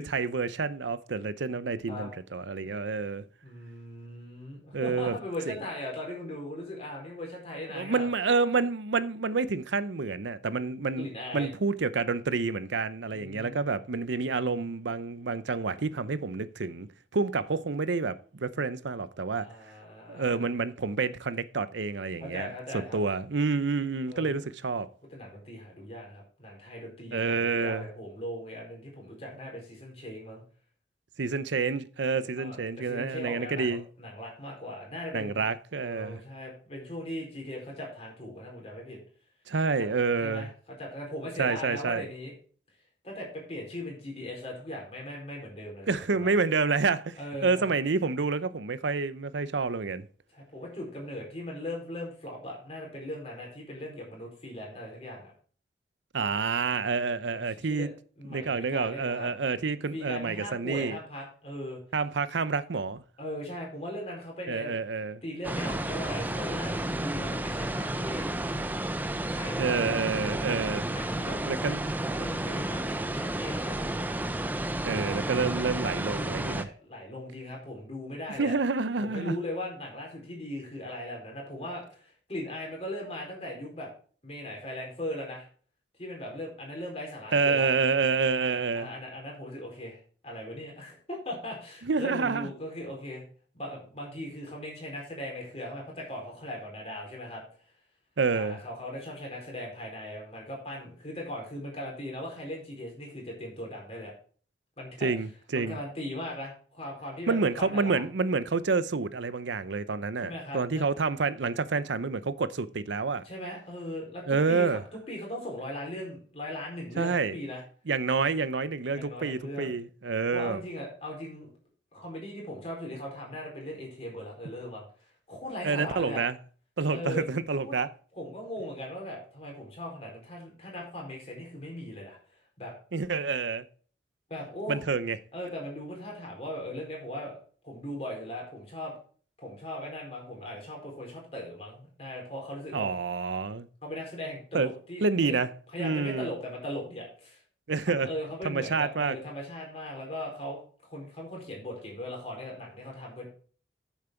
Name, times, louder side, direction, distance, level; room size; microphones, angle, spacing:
voice 1, 0.0-3.2 4.7-5.2 5.5-5.6 7.7-11.1 11.3-19.5 20.1-24.9 27.1-27.9 31.2-33.8 35.1-36.2 39.5-40.5 41.4-42.1 45.9-50.1 56.1-57.9 58.3-61.0 61.9-63.0 64.5-65.2 69.6-70.9 71.4-71.8 74.8-76.7 78.4-79.4 87.3-88.9 91.8-92.5 98.2-98.6 105.0-105.8 107.3-113.2 114.3-114.8 117.0-117.3 117.9-120.6 125.6-126.4 126.8-127.9 132.9-133.6 134.7-135.2 142.7-143.7 144.5-144.7 145.0-145.5 145.8-146.3 147.7-148.1 148.4-149.2, right 4 dB, 85° right, 0.7 m, -28 dB
voice 2, 3.4-8.1 11.0-11.5 13.1-13.6 19.4-20.4 22.2-23.0 24.1-24.4 25.1-30.4 32.4-32.6 32.8-35.4 35.8-39.0 39.8-39.9 40.2-40.5 40.8-42.3 43.0-46.3 47.2-47.7 50.3-55.3 57.3-59.3 59.9-61.8 63.2-64.8 65.2-68.3 69.3-69.8 70.9-71.4 71.6-71.7 72.1-74.2 76.5-78.6 79.0-83.9 84.2-85.5 86.0-87.7 88.4-93.3 93.5-97.4 98.3-104.1 104.8-105.1 105.5-108.0 110.2-110.9 113.2-117.6 118.9-119.7 120.3-121.5 121.9-124.8 125.3-126.2 126.9-127.3 127.6-127.8 128.1-132.2 132.6-132.7 134.3-134.9 135.3-137.3 137.6-138.9 139.4-142.9 143.8-145.4 145.7-147.4 147.9-153.2, left 1 dB, 35° left, 4.4 m, -39 dB
sound 1, 65.4-76.6, right 1 dB, 10° right, 0.5 m, -32 dB
8.9 x 7.3 x 4.4 m
head